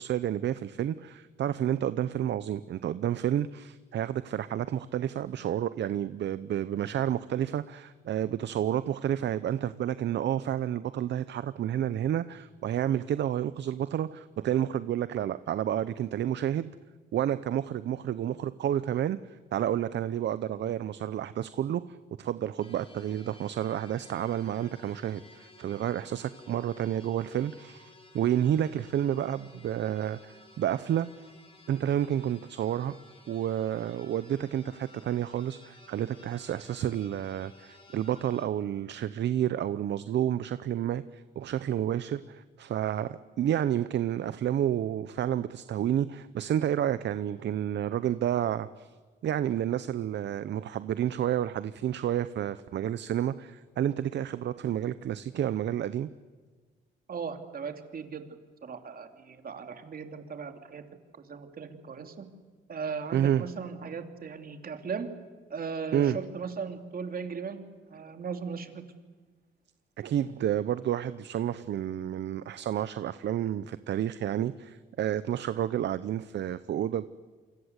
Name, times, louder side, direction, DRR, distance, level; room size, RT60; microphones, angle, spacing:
voice 1, 0.0-16.7 17.1-19.2 19.5-31.1 31.7-32.9 33.3-48.9 49.2-56.1 63.1-63.4 65.9-66.2 70.0-77.0, right 10 dB, 65° right, 14 dB, 0.9 m, -30 dB
sound 1, 22.6-38.5, left 2 dB, 30° left, 6.0 m, -55 dB
voice 2, 57.1-60.8 61.1-62.3 62.7-65.1 65.5-68.8, right 5 dB, 50° right, 6 dB, 3.1 m, -38 dB
28.5 x 25.0 x 8.3 m, 1.4 s
cardioid pair, 90°, 20 cm